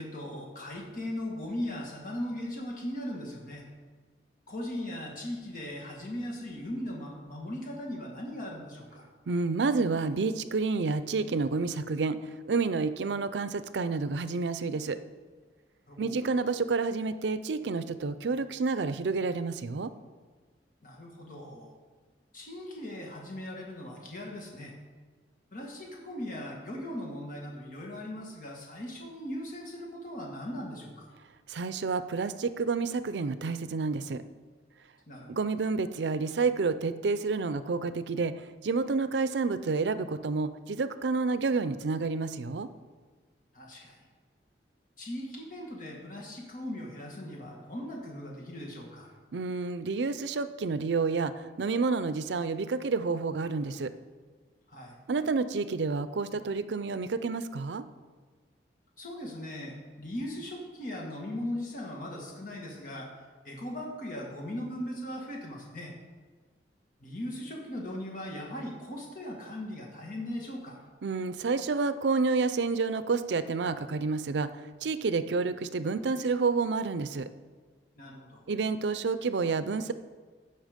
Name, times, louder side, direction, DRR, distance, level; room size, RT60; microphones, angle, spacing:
voice 1, 0.0-3.6 4.5-9.0 15.9-16.2 20.8-21.7 22.3-24.8 25.5-31.1 35.1-35.4 43.5-44.0 45.0-49.1 54.7-54.9 59.0-63.1 63.4-66.0 67.0-70.8 78.0-78.5, left 1 dB, 50° left, -1 dB, 1.9 m, -38 dB
voice 2, 9.3-12.2 12.5-15.0 16.0-19.9 31.5-34.2 35.3-38.3 38.6-42.7 49.3-53.9 55.1-57.8 71.0-74.5 74.8-77.3 78.5-79.9, right 4 dB, 80° right, 13 dB, 0.5 m, -29 dB
15.5 x 5.7 x 5.1 m, 1.4 s
head